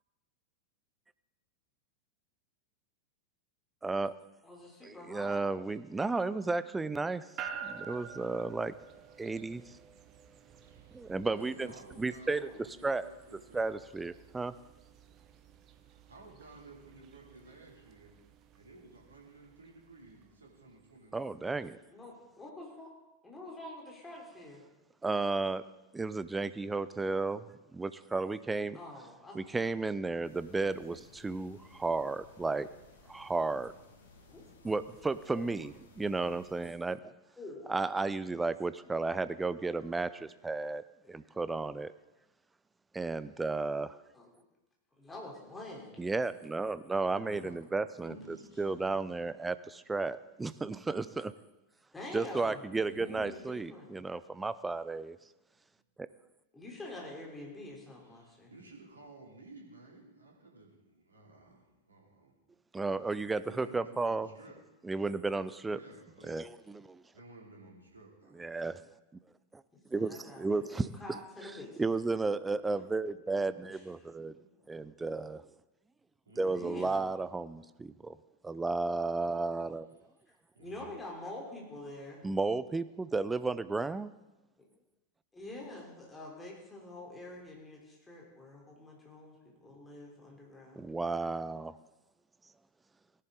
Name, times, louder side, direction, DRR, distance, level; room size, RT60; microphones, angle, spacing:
voice 1, 3.8-4.1 4.8-7.2 7.6-8.7 9.2-9.7 10.9-11.7 12.0-12.5 12.8-13.1 13.5-14.5 21.1-21.8 25.0-25.6 25.9-27.5 27.7-28.8 29.3-32.7 33.1-33.7 34.6-37.1 37.7-41.9 42.9-44.0 46.0-51.3 52.1-55.2 62.7-64.3 64.8-65.8 66.3-67.0 68.4-68.8 69.5-69.6 69.9-70.9 71.8-74.4 74.7-75.4 76.4-78.2 78.4-79.9 82.2-84.1 90.8-91.8, right 3 dB, 10° right, 15 dB, 0.5 m, -33 dB
voice 2, 4.4-5.4 11.6-11.8 12.4-12.6 21.9-22.9 23.2-24.6 28.7-29.4 34.3-34.4 35.3-35.7 37.4-37.8 44.1-44.3 45.0-46.0 48.0-49.0 51.9-52.6 53.0-54.0 56.5-58.5 69.7-70.4 70.8-72.0 73.7-73.8 74.3-74.5 76.5-77.1 80.6-82.2 85.3-90.9, left 2 dB, 10° left, -2 dB, 3.6 m, -46 dB
sound 1, 7.4-21.6, right 7 dB, 35° right, 1.0 m, -50 dB
voice 3, 10.6-13.7 15.8-18.1 18.5-21.4 47.0-48.7 52.7-53.3 58.0-62.3 63.4-64.6 65.7-66.3 67.1-68.4 76.2-77.0 80.5-80.9, right 2 dB, 75° right, -1 dB, 3.0 m, -54 dB
sound 2, 30.2-36.7, left 4 dB, 65° left, 1.7 m, -59 dB
17.5 x 11.0 x 3.9 m, 1.0 s
figure-of-eight pair, 90°, 0 cm